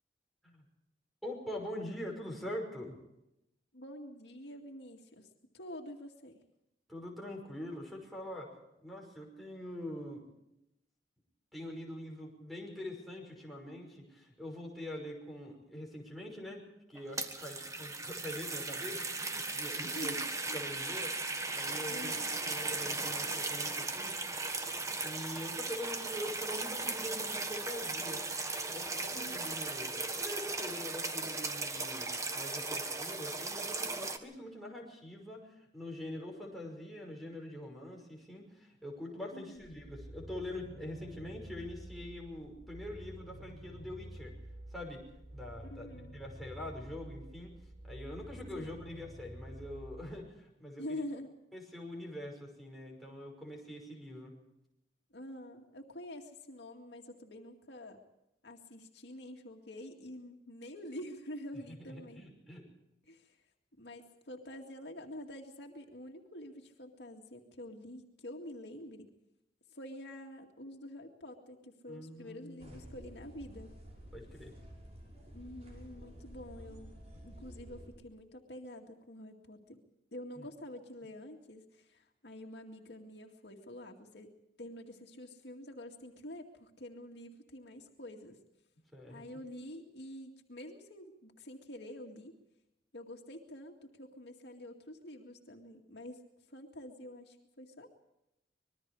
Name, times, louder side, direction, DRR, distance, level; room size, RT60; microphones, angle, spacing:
voice 1, 1.2-3.0 6.9-8.5 8.8-10.2 11.5-16.6 16.9-20.1 20.5-21.1 21.5-24.2 25.0-28.2 28.5-44.3 44.7-45.0 45.3-45.9 46.1-47.5 47.8-51.0 51.5-54.3 61.7-62.7 71.9-72.8 74.1-74.5 80.4-80.5 88.9-89.2, left 1 dB, ahead, -2 dB, 5.8 m, -44 dB
voice 2, 3.7-5.3 5.5-6.4 19.8-20.6 21.9-22.2 29.1-29.5 39.3-39.7 45.6-46.2 48.5-48.7 50.8-51.3 55.1-58.0 58.4-62.2 63.1-63.4 63.8-69.1 69.7-73.7 75.3-76.9 77.2-79.8 80.1-84.3 84.6-88.4 89.1-92.3 92.9-96.2 96.5-97.9, left 1 dB, 75° left, 2 dB, 2.2 m, -47 dB
sound 1, 16.9-34.2, right 3 dB, 20° right, 1.3 m, -37 dB
sound 2, 39.6-50.2, right 1 dB, 55° right, 7.7 m, -49 dB
sound 3, 72.6-77.9, equal, 40° right, 6.2 m, -51 dB
25.5 x 21.0 x 4.8 m, 0.86 s
head